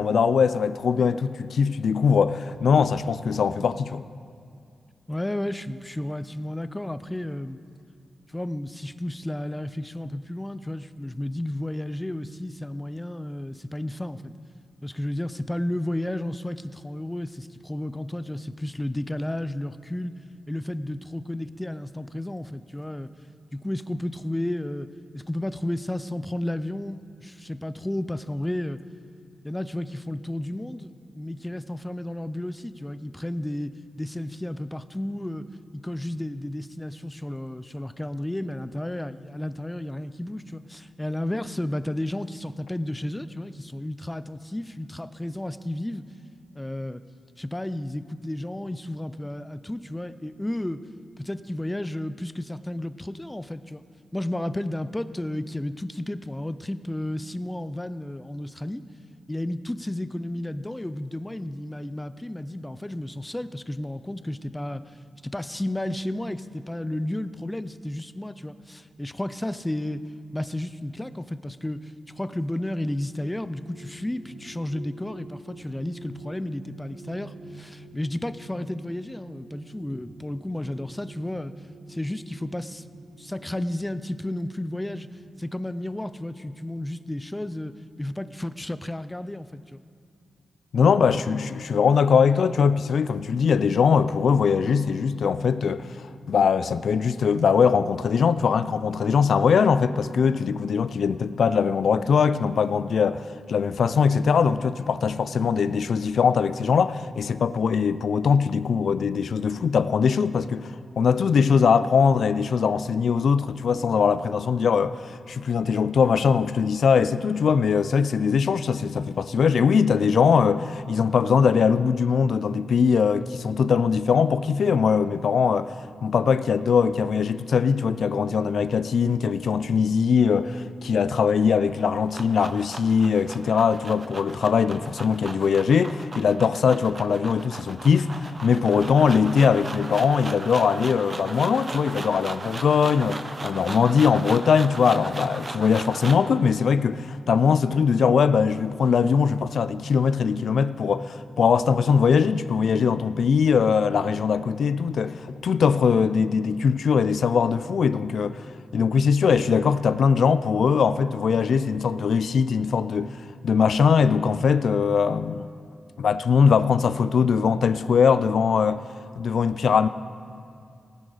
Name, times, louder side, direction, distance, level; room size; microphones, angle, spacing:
voice 1, 0.0-4.0 90.7-125.7 126.0-158.5 158.7-163.1 163.4-165.5 166.0-168.8 169.2-169.9, left 6 dB, 80° left, 0.3 m, -21 dB
voice 2, 5.1-7.6 8.3-14.3 14.8-20.1 20.5-23.1 23.5-24.9 25.1-28.8 29.4-33.7 34.0-35.4 35.7-46.0 46.5-47.0 47.4-50.8 51.2-53.8 54.1-58.8 59.3-64.9 65.2-70.0 70.3-81.5 81.9-82.8 83.2-85.1 85.4-87.7 88.0-89.8, left 1 dB, 10° left, 0.4 m, -32 dB
sound 1, 72.8-85.6, right 2 dB, 90° right, 2.0 m, -47 dB
sound 2, 131.7-146.3, right 2 dB, 30° right, 0.6 m, -37 dB
18.5 x 9.9 x 3.9 m
wide cardioid pair, 100°, 0 cm